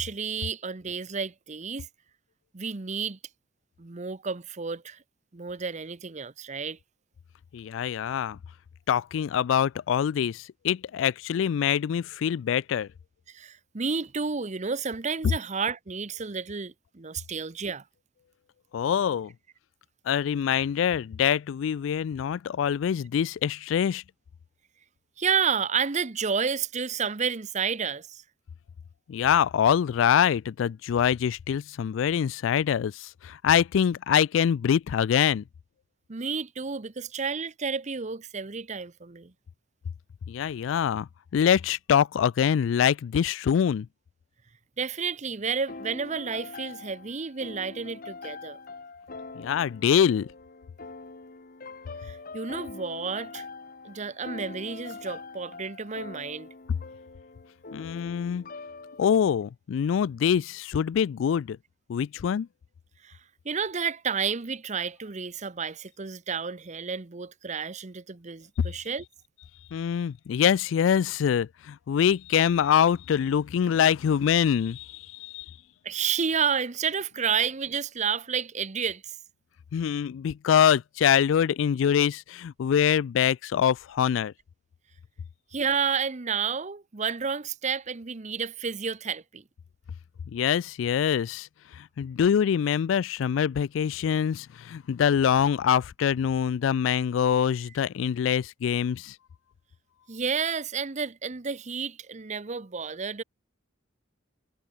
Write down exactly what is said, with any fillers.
Actually, on days like these, we need more comfort more than anything else, right? Yeah, yeah. Talking about all this, it actually made me feel better. Me too, you know, sometimes the heart needs a little nostalgia. Oh, a reminder that we were not always this stressed. Yeah, and the joy is still somewhere inside us. Yeah, all right. The joy is still somewhere inside us. I think I can breathe again. Me too, because childhood therapy works every time for me. Yeah, yeah. Let's talk again like this soon. Definitely, wherever, whenever life feels heavy, we'll lighten it together. Yeah, deal. You know what? Ju- A memory just dropped, popped into my mind. Mm, oh, no, this should be good. Which one? You know that time we tried to race our bicycles downhill and both crashed into the bus- bushes? Mm, yes, yes. uh, We came out looking like human. Yeah, instead of crying, we just laughed like idiots. Hmm, because childhood injuries were bags of honor. Yeah, and now one wrong step and we need a physiotherapy. Yes, yes. Do you remember summer vacations? The long afternoon, the mangoes, the endless games. Yes, and the and the heat never bothered.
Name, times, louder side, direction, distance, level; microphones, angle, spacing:
voice 1, 0.0-1.9 2.5-3.2 3.8-5.0 5.3-6.8 13.3-17.8 25.2-28.2 36.1-39.3 44.8-48.6 52.0-53.5 53.8-56.5 63.0-63.2 63.4-69.0 75.8-79.1 85.5-89.4 100.1-103.2, right 6 dB, 35° right, 0.8 m, -31 dB
voice 2, 7.5-8.4 8.9-12.9 18.7-19.3 20.1-24.0 29.1-35.4 40.3-43.9 49.4-50.3 57.7-58.4 59.0-61.6 61.9-62.5 69.7-75.5 79.7-84.3 90.3-91.5 91.7-99.2, left 8 dB, 70° left, 0.3 m, -24 dB
sound 1, 45.7-59.4, left 3 dB, 45° left, 1.3 m, -43 dB
head